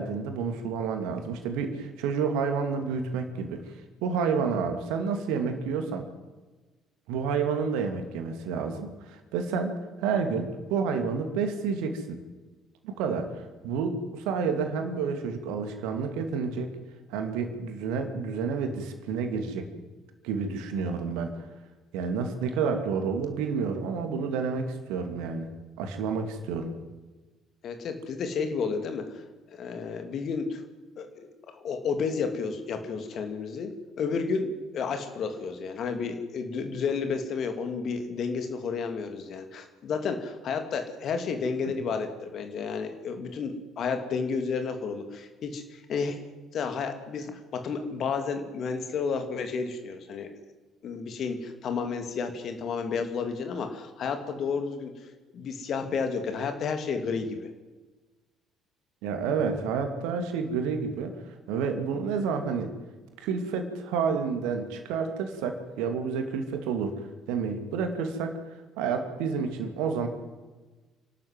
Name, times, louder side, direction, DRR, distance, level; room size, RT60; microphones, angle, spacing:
voice 1, 0.0-3.6 4.0-6.1 7.1-12.2 12.8-16.7 17.1-19.7 20.2-21.3 21.9-25.5 25.8-26.7 59.0-61.2 61.5-62.7 63.2-67.0 67.3-68.4 68.8-70.1, right 5 dB, 65° right, 6 dB, 2.7 m, -29 dB
voice 2, 27.6-29.2 29.5-30.6 31.0-31.3 31.5-33.7 34.0-46.2 46.5-50.3 50.8-54.9 55.3-57.5, left 5 dB, 50° left, 7 dB, 2.9 m, -31 dB
28.0 x 12.5 x 7.9 m, 1.2 s
figure-of-eight pair, 50°, 0 cm